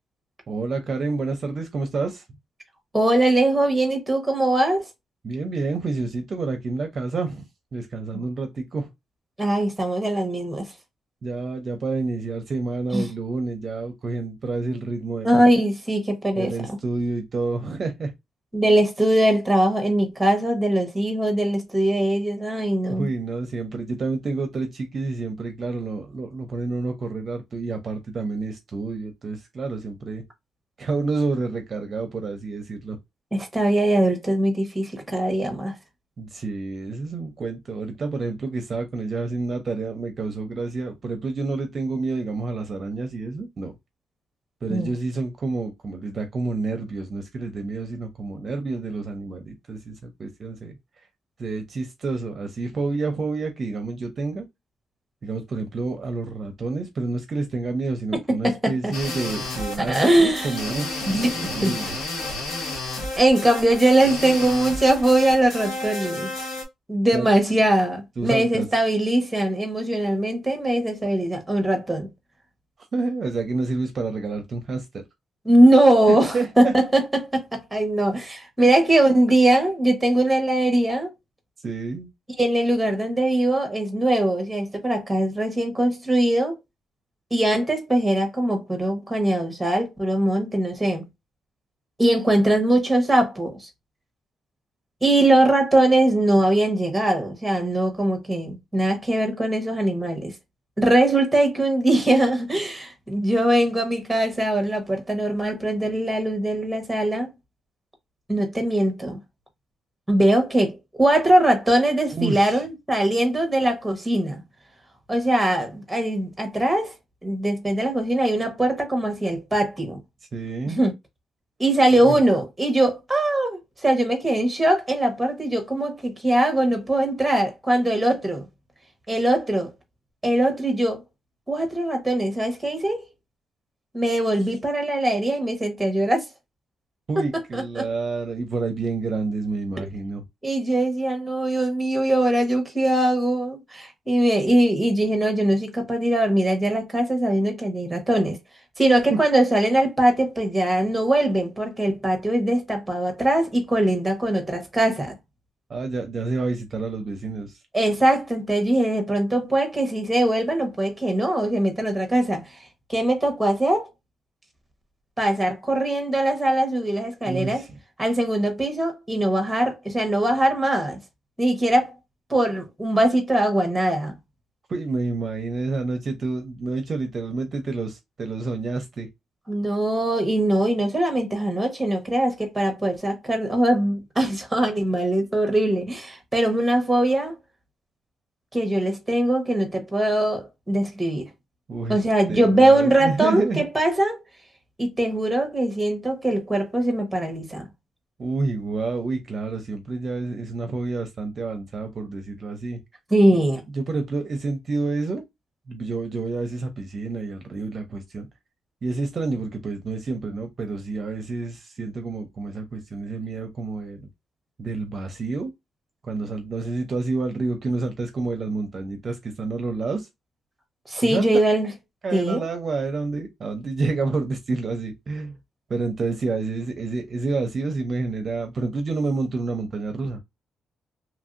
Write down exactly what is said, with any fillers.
Hola Karen, buenas tardes, ¿cómo estás? Hola Alejo, bien, ¿y tú cómo vas? Bien, bien, juiciosito por aquí en la casa, descansando un ratico. Ay, estamos en las mismas. Ya, ya para iniciar semana de lunes, ya cogiendo otra vez el ritmo del, Ay, sí, qué del pereza. estudio y todo. Del estudio, del trabajo, en mi caso, de los hijos, del estudio de ellos. Ay, no. Uy, no, siempre. Yo también tengo tres chiquis y siempre, claro, lo, lo, lo ponen a uno a correr harto y aparte también estudio. Entonces, claro, siempre cada uno sobre recargado, por así decirlo. Esta vida de adulto es muy difícil cada día más. Sí, ese es un cuento. Ahorita, por ejemplo, que estaba con ella haciendo una tarea, me causó gracia. Por ejemplo, yo no le tengo miedo, digamos, a las arañas y eso, no. Pero ellos Mm. sí son como, como les da como nervios, no es que les dé miedo, sino como nervios de los animalitos y esa cuestión se, se ve chistoso. Así fobia, fobia que, digamos, yo tenga, digamos, por ejemplo, a los ratones, pero no es que les tenga miedo, sino como una especie de, de asco, como, uff, horrible. En cambio, yo les tengo mucha fobia a los ratones. No, Demasiada. tú Me saltas. desestabilizan emocionalmente, me desestabiliza un ratón. O sea que no sirves para regalarte un hámster. No. Ay, no. Mira que un día yo tengo una heladería Sí, y en el lugar donde vivo es nuevo, o sea, esto para acá es recién construido y antes pues era como puro cañaduzal, puro monte, no sé. Y encuentras muchos sapos y los ratones no habían llegado, o sea, no como que nada que ver con esos animales. Resulta de que un día yo vengo a mi casa, abro la puerta normal, prendo la luz de la sala, no te miento. Veo que cuatro ratones uff, desfilaron saliendo de la cocina. O sea, ahí atrás, después de la cocina, hay una puerta como hacia el patio. sí. Y salió Uy, uno. Y yo, ¡ah! O sea, yo me quedé en shock en la puerta y yo como que, ¿qué hago? No puedo entrar. Cuando el otro, el otro, el otro y yo, cuatro ratones. ¿Sabes qué hice? Me devolví para la heladería y me senté a llorar. uy, claro. Y por ahí bien grandes, me imagino. Y yo decía, no, Dios mío, ¿y ahora yo qué hago? Y, me, y, y yo dije, no, yo no soy capaz de ir a dormir allá a la casa sabiendo que allá hay ratones. Sino que cuando salen al patio, pues ya no vuelven, porque el patio es destapado atrás y colinda con otras casas. Ah, ya, ya se va a visitar a los vecinos. Exacto, entonces yo dije, de pronto puede que sí se devuelvan o puede que no, o se metan a otra casa. ¿Qué me tocó hacer? Pasar corriendo a la sala, subir las Uy, escaleras al segundo piso y no bajar, o sea, no bajar más, ni siquiera por un vasito de agua, nada. uy, me imagino esa noche tú, me he dicho, literalmente te los, te los soñaste. No, y no, y no solamente esa noche, no creas que para poder sacar a esos animales es horrible, pero es una fobia que yo les tengo que no te puedo describir. O Uy, sea, yo veo un ratón, ¿qué tenaz. pasa? Y te juro que siento que el cuerpo se me paraliza. Uy, guau, uy, claro, siempre ya es, es una fobia bastante avanzada, por decirlo así. Sí. Yo, por ejemplo, he sentido eso. Yo, yo voy a veces a piscina y al río y la cuestión. Y es extraño porque pues no es siempre, ¿no? Pero sí a veces siento como, como esa cuestión, ese miedo como del, del vacío. Cuando sal, no sé si tú has ido al río que uno salta es como de las montañitas que están a los lados. Y Sí, yo salta, iba al... caer al Sí. agua, era donde, a dónde llega por decirlo así. Pero entonces sí, a veces ese, ese vacío sí me genera, por ejemplo, yo no me monto en una montaña rusa.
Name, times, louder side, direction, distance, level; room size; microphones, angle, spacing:
voice 1, 0.5-2.2 5.2-8.9 11.2-15.3 16.4-18.1 22.9-30.2 30.8-33.0 36.2-43.7 44.6-50.8 51.4-54.5 55.2-61.0 61.3-62.0 67.1-67.3 68.2-68.7 72.9-75.0 76.1-76.7 78.6-78.7 81.6-82.1 112.1-112.6 120.3-120.8 122.0-122.2 137.1-140.2 149.1-149.2 155.7-157.5 167.3-167.8 174.7-179.1 191.7-192.0 192.3-193.6 198.2-202.8 203.7-205.2 205.7-208.3 208.8-214.0 214.6-215.5 216.0-220.1 221.0-221.3 222.0-225.4 225.7-230.2, right 3 dB, 45° right, 0.6 m, -28 dB
voice 2, 2.9-4.9 8.1-8.2 9.4-10.7 12.9-13.1 15.2-16.5 18.5-23.1 33.3-35.7 44.7-44.9 58.3-58.9 59.8-60.6 61.1-61.3 61.6-61.7 63.2-66.3 66.9-72.1 75.4-81.1 82.4-86.6 87.3-91.0 92.0-93.7 95.0-100.3 100.8-107.3 108.3-109.2 110.1-114.4 115.1-116.9 117.2-120.0 120.7-120.9 121.6-128.5 129.1-129.7 130.2-131.0 131.5-133.1 133.9-136.2 137.2-137.3 137.5-137.8 139.8-139.9 140.4-148.4 148.8-155.2 157.7-162.5 162.9-163.9 165.2-167.6 168.0-171.0 171.4-171.9 172.3-174.2 179.5-187.3 188.5-191.3 191.9-194.2 194.8-197.7 203.1-203.6 220.9-221.7 222.1-222.5, right 1 dB, 10° right, 1.0 m, -21 dB
sound 1, 58.9-66.6, left 2 dB, 80° left, 1.1 m, -31 dB
3.0 x 2.6 x 2.5 m
cardioid pair, 115°, 0 cm